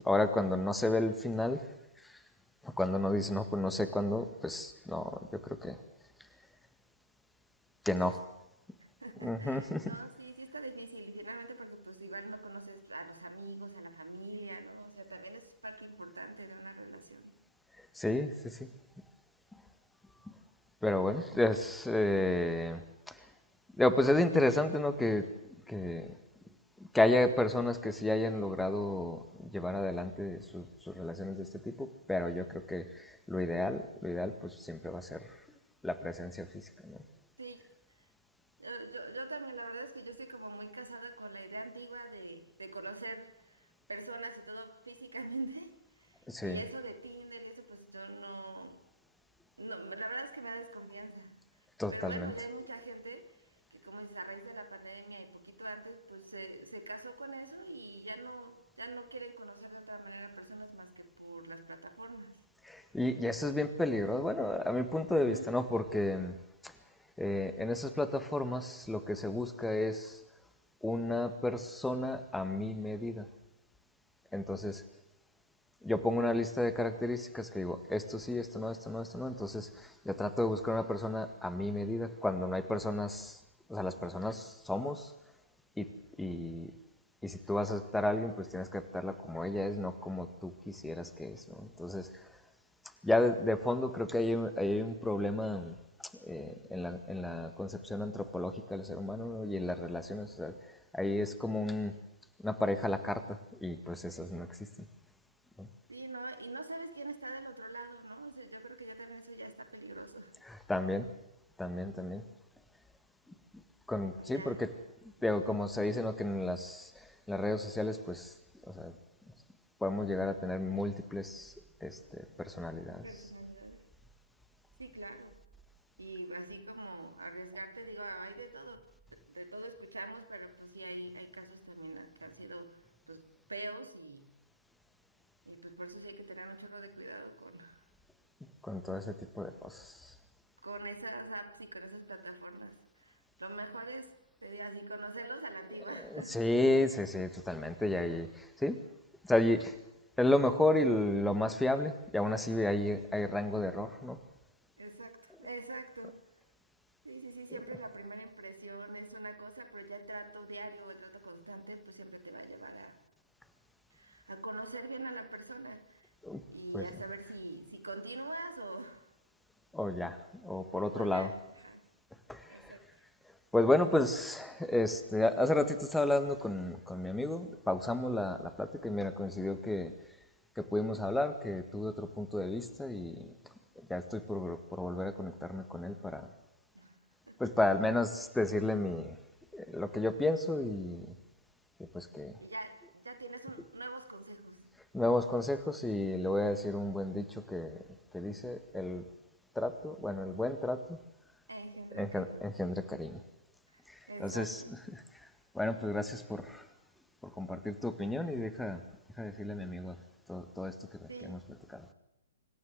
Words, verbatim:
Ahora cuando no se ve el final, o cuando uno dice, no, pues no sé cuándo, pues no, yo creo que, que no. Uh-huh. Sí, sí está difícil, generalmente porque pues igual no conoces a los amigos, a la familia, ¿no? O sea, también es parte importante de una relación. Sí, sí, sí. Pero bueno, es, eh, digo, pues es interesante, ¿no? Que, que, que haya personas que sí hayan logrado llevar adelante su, sus relaciones de este tipo, pero yo creo que lo ideal, lo ideal pues siempre va a ser la presencia física, ¿no? Sí, yo, yo, yo también, la verdad es que yo estoy como muy casada con la idea antigua de, de conocer personas y todo físicamente. Sí. Y eso de Tinder, eso pues yo no, no, la verdad es que me da desconfianza. Totalmente. Pero, bueno, hay mucha gente que como dices, a raíz de la pandemia y poquito antes, pues se, se casó con eso y ya no, ya no quieren conocer de otra manera a personas más que por las plataformas. Y, y eso es bien peligroso, bueno, a mi punto de vista, ¿no? Porque eh, en esas plataformas lo que se busca es una persona a mi medida. Entonces, yo pongo una lista de características que digo, esto sí, esto no, esto no, esto no. Entonces, yo trato de buscar una persona a mi medida. Cuando no hay personas, o sea, las personas somos y, y, y si tú vas a aceptar a alguien, pues tienes que aceptarla como ella es, no como tú quisieras que es, ¿no? Entonces, ya de, de fondo creo que hay, hay un problema eh, en, la, en la concepción antropológica del ser humano, ¿no? Y en las relaciones. O sea, ahí es como un, una pareja a la carta y pues esas no existen. Sí, no, y no sabes quién está del otro lado, ¿no? O sea, yo creo que ya también eso ya está peligroso. También, también, también. Con, sí, porque digo, como se dice, ¿no? Que en las, las redes sociales pues, o sea, podemos llegar a tener múltiples Este, personalidades. Sí, claro. Y así como arriesgarte, digo, hay de todo, de todo escuchamos, pero pues sí hay, hay casos también que han sido pues, feos y, y pues por eso sí hay que tener un chorro de cuidado con... Con todo ese tipo de cosas. Con esas apps y con esas plataformas. Lo mejor es, sería así, conocerlos a la antigua. Sí, sí, sí, totalmente. Y ahí, sí. O sea, y, es lo mejor y lo más fiable, y aún así hay, hay rango de error, ¿no? Exacto, exacto. Sí, sí, sí, siempre la primera impresión es una cosa, pero ya el trato diario, el trato constante, pues siempre te va a llevar a, a conocer bien a la persona y pues, a saber si, si continúas o... O ya, o por otro lado. Pues bueno, pues este, hace ratito estaba hablando con, con mi amigo, pausamos la, la plática y mira, coincidió que, que pudimos hablar, que tuve otro punto de vista y ya estoy por, por volver a conectarme con él para, pues para al menos decirle mi, lo que yo pienso y, y pues que... Ya, ya tienes un, nuevos consejos. Nuevos consejos y le voy a decir un buen dicho que, que dice, el trato, bueno, el buen trato engendra cariño. Entonces, bueno, pues gracias por, por compartir tu opinión y deja, deja decirle a mi amigo todo, todo esto que, que hemos platicado.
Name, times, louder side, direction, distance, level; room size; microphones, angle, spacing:
voice 1, 0.0-1.6 2.6-5.8 7.9-8.2 9.2-9.9 18.0-18.3 20.8-22.8 23.8-25.3 25.7-26.1 26.9-32.8 33.3-35.3 35.8-36.5 36.8-37.0 46.3-46.6 51.8-52.3 62.7-66.4 67.2-70.2 70.8-73.3 74.3-74.8 75.8-83.4 83.7-85.1 85.8-85.9 86.2-86.7 87.2-92.1 93.0-95.7 96.2-100.5 100.9-101.9 102.4-104.5 105.6-105.7 110.7-111.1 111.6-112.2 113.9-114.7 115.2-116.9 117.3-118.3 118.7-118.9 119.8-121.5 121.8-123.0 138.6-139.9 146.1-148.3 148.6-148.8 149.3-149.7 150.2-154.2 166.2-166.4 166.7-166.8 169.7-170.2 170.4-171.3 172.3-172.7 173.5-179.9 180.6-183.3 183.9-186.3 187.4-189.2 189.5-191.1 191.9-192.3 194.9-197.8 198.1-199.0 199.6-201.0 202.0-203.2 204.2-204.6 204.9-205.0 205.6-206.6 207.4-208.8 209.2-210.0 210.3-210.7 211.3-211.4 211.7-211.8, left 1 dB, 5° left, 1.9 m, -32 dB
voice 2, 9.0-17.3 37.4-37.6 38.6-48.8 49.6-51.4 51.9-53.3 53.7-62.4 65.1-65.5 105.9-110.3 114.2-114.7 115.3-115.6 123.0-123.9 124.8-125.4 126.0-128.8 129.1-134.3 135.4-137.8 140.6-144.1 144.4-146.4 154.8-156.2 157.0-163.0 163.9-166.1 166.5-169.1 170.9-171.8 172.5-172.9 186.7-187.7 192.4-194.7 201.5-202.4 203.7-203.8 204.1-204.8 211.1-211.4, right 2 dB, 80° right, 3.0 m, -44 dB
26.0 x 13.5 x 7.9 m
figure-of-eight pair, 120°, 0 cm